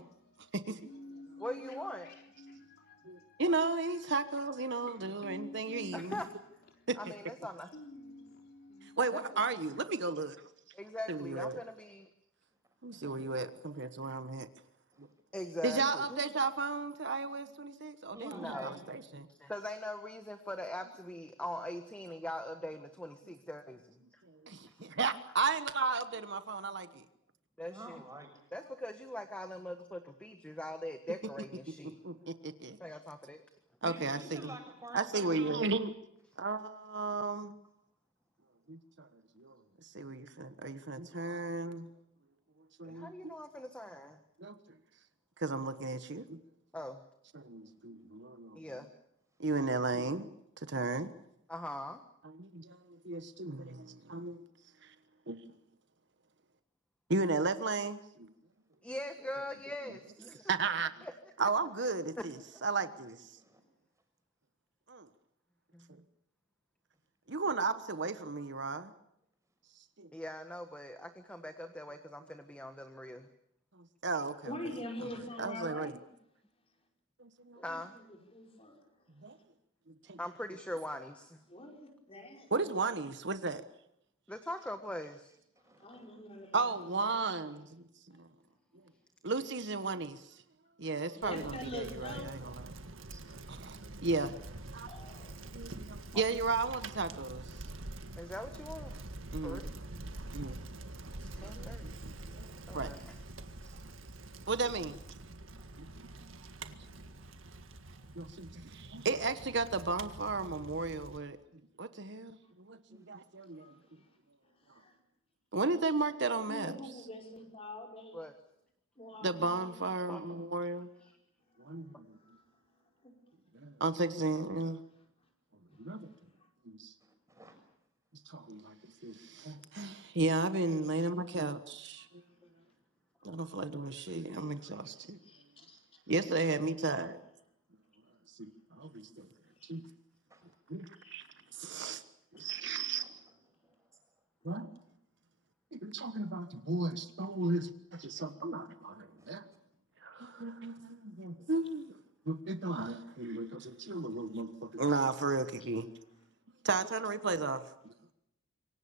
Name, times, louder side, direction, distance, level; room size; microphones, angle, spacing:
voice 1, 0.1-0.5 0.8-3.5 4.2-4.3 4.7-6.2 6.7-6.9 7.7-9.5, left 1 dB, 55° left, 3.7 m, -51 dB
voice 2, 1.4-2.1 5.9-6.2 6.9-7.7 10.8-12.1 15.3-16.2 18.3-18.8 19.4-23.8 24.1-24.2 24.7-24.8 27.6-28.0 28.5-32.0 32.8-33.4 42.8-44.2 46.7-47.0 48.5-48.9 51.5-52.0 58.8-60.4 61.0-61.1 62.5-62.6 65.7-65.9 70.1-73.3 77.6-77.9 80.2-81.4 84.3-85.3 98.2-98.9 99.4-99.8 101.2-101.8 102.7-103.1 118.1-118.3 120.1-120.2 148.1-148.2, left 1 dB, 5° left, 1.5 m, -42 dB
voice 3, 3.0-6.1 6.9-7.0 9.0-10.4 11.1-11.6 12.8-14.5 15.0-15.1 15.6-19.3 24.3-27.0 32.0-32.8 33.8-34.5 34.9-35.9 36.4-37.5 38.7-39.6 39.8-41.9 42.8-43.4 44.4-44.5 45.4-46.4 47.3-48.6 49.4-50.3 50.6-51.1 52.4-54.4 55.3-55.4 57.1-58.3 60.5-61.1 61.4-62.4 62.6-63.2 64.9-65.1 67.3-68.9 70.0-70.1 74.0-74.5 75.4-75.9 77.2-77.6 79.2-79.4 80.1-80.2 82.5-83.6 86.5-87.9 88.1-88.3 89.2-90.2 90.8-92.5 93.5-94.3 94.7-94.9 95.5-97.5 99.3-99.6 100.3-100.6 101.4-101.5 102.4-102.9 104.5-105.0 106.0-106.1 108.1-111.4 111.8-112.8 113.1-113.7 115.5-116.7 119.2-120.9 121.6-122.2 123.5-124.8 125.8-126.1 126.6-126.9 128.3-132.1 133.2-135.2 136.1-137.2 138.4-139.3 139.6-139.8 140.7-141.2 141.5-142.0 142.3-143.0 144.4-144.7 145.7-149.4 150.0-152.0 152.3-155.9 156.6-157.9, right 3 dB, 60° right, 1.3 m, -34 dB
voice 4, 18.1-18.9 27.7-28.3 33.8-35.8 47.6-47.7 48.6-48.7 63.4-63.6 80.0-80.2 85.6-86.2 87.1-87.3 93.1-93.2 102.2-102.9 103.6-104.5 105.6-105.7 106.9-107.4 112.9-113.0 127.0-127.5 140.3-140.5 141.0-141.1 142.3-143.1 143.6-143.9 149.2-149.3, right 1 dB, 15° right, 6.7 m, -52 dB
voice 5, 74.1-75.9 77.5-79.3 81.5-82.6 85.6-87.0 88.1-88.2 91.1-92.3 94.9-95.4 101.5-101.7 102.5-102.7 105.6-106.2 106.8-108.5 111.9-112.1 112.4-112.5 113.5-114.2 114.5-115.0 116.5-118.2 119.0-119.8 121.5-123.2 125.7-126.5 132.0-132.4 135.2-135.8 139.4-139.8 141.0-141.8 144.4-144.5 156.1-156.2, left 1 dB, 30° left, 5.2 m, -47 dB
Bicycle, 91.2-111.2, right 2 dB, 85° right, 1.8 m, -46 dB
27.0 x 24.0 x 7.2 m
head